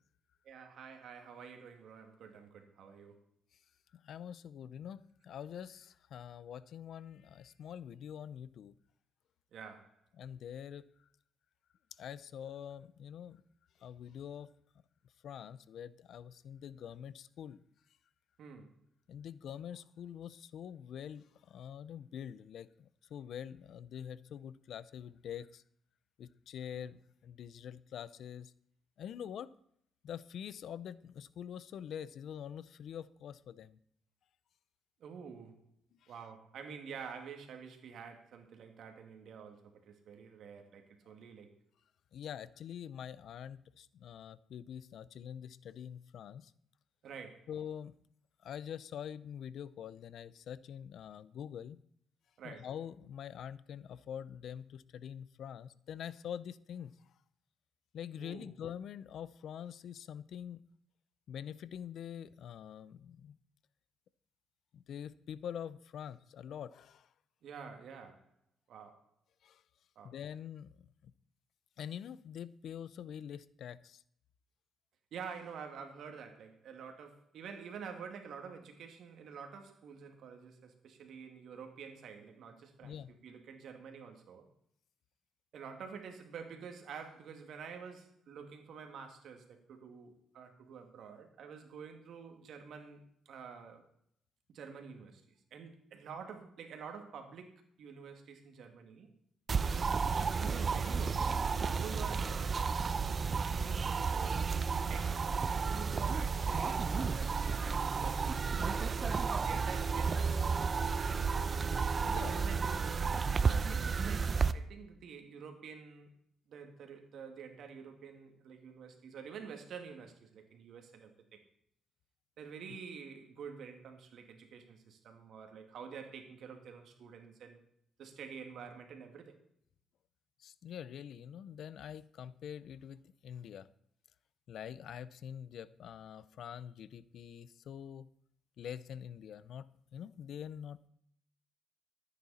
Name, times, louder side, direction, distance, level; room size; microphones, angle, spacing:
voice 1, 0.4-3.1 9.5-10.0 18.4-18.7 26.7-26.9 35.0-35.6 36.1-41.6 47.0-47.5 52.4-52.7 58.2-58.5 67.4-68.3 68.7-69.0 70.0-70.1 75.1-84.5 85.5-93.8 94.5-95.2 95.5-99.1 99.8-101.3 101.6-102.7 103.2-104.5 104.9-110.3 112.1-116.1 116.5-121.4 122.4-127.6 128.0-129.4, right 6 dB, 70° right, 2.2 m, -49 dB
voice 2, 3.9-8.7 10.2-10.9 11.9-13.4 13.8-14.5 15.2-17.6 19.1-25.6 26.2-28.5 29.0-29.5 30.0-33.8 35.9-36.1 42.1-46.5 47.5-48.0 48.4-51.8 52.4-56.9 57.9-60.6 61.3-63.4 64.7-67.1 69.4-69.6 70.0-71.1 71.8-74.0 82.8-83.1 112.0-112.6 130.4-133.7 134.5-138.1 138.6-140.9, left 9 dB, 70° left, 0.6 m, -45 dB
sound 1, 99.5-114.5, right 5 dB, 40° right, 0.6 m, -32 dB
13.5 x 9.5 x 4.2 m
cardioid pair, 90°, 0 cm